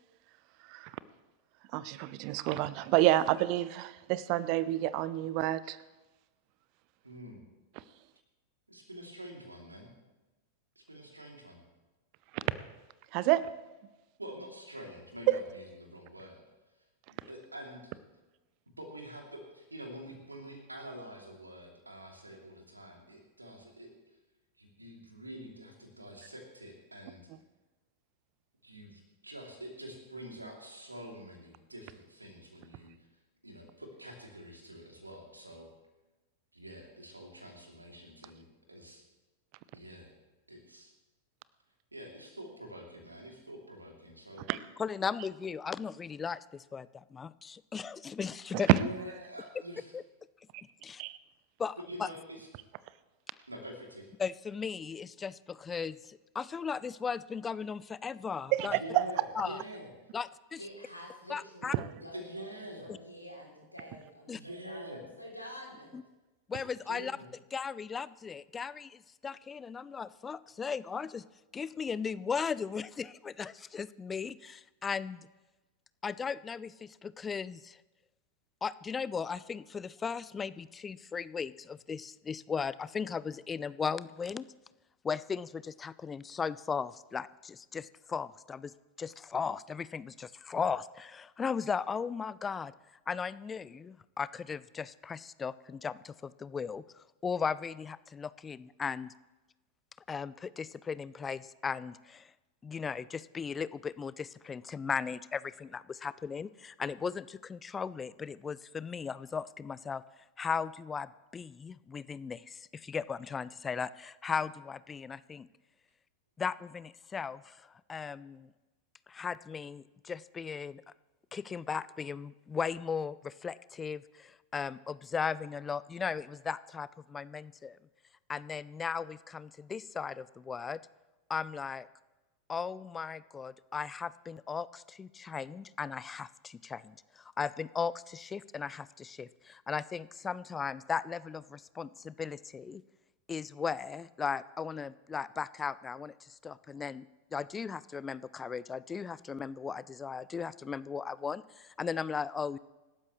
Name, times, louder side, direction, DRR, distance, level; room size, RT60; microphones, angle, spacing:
voice 1, 1.7-5.8 12.3-12.4 13.1-13.4 15.3-15.4 44.5-44.6 51.0-51.2 58.5-59.1 61.7-61.9, right 15 dB, 45° right, 17 dB, 0.6 m, -28 dB
voice 2, 7.0-7.4 8.7-9.9 10.8-11.6 14.2-16.4 17.1-17.9 18.8-23.9 24.6-27.3 28.6-33.1 33.4-35.7 36.5-39.0 39.7-40.1 40.5-40.9 41.9-44.5 48.8-49.9 51.8-52.5 53.5-54.1 58.6-59.9 60.6-60.7 62.1-62.9 64.3-65.0 66.8-67.3, right 1 dB, 80° right, 2 dB, 2.8 m, -46 dB
voice 3, 44.8-48.7 49.9-50.0 50.8-51.0 51.6-52.1 54.2-58.8 59.3-59.6 60.1-60.6 61.3-61.7 62.9-63.0 64.3-64.4 66.5-67.2 67.5-71.2 71.5-75.3 76.0-77.8 78.6-84.4 85.0-88.7 89.0-92.7 93.1-99.1 100.1-102.3 102.6-110.0 110.4-115.5 116.4-118.5 119.1-120.8 121.3-127.8 128.3-130.8 131.3-131.9 132.5-142.8 143.3-147.0 147.3-152.6, left 6 dB, 20° left, 18 dB, 0.4 m, -37 dB
voice 4, 60.5-65.9, equal, 90° left, 0 dB, 3.2 m, -48 dB
25.5 x 12.5 x 3.2 m, 1.1 s
figure-of-eight pair, 90°, 0 cm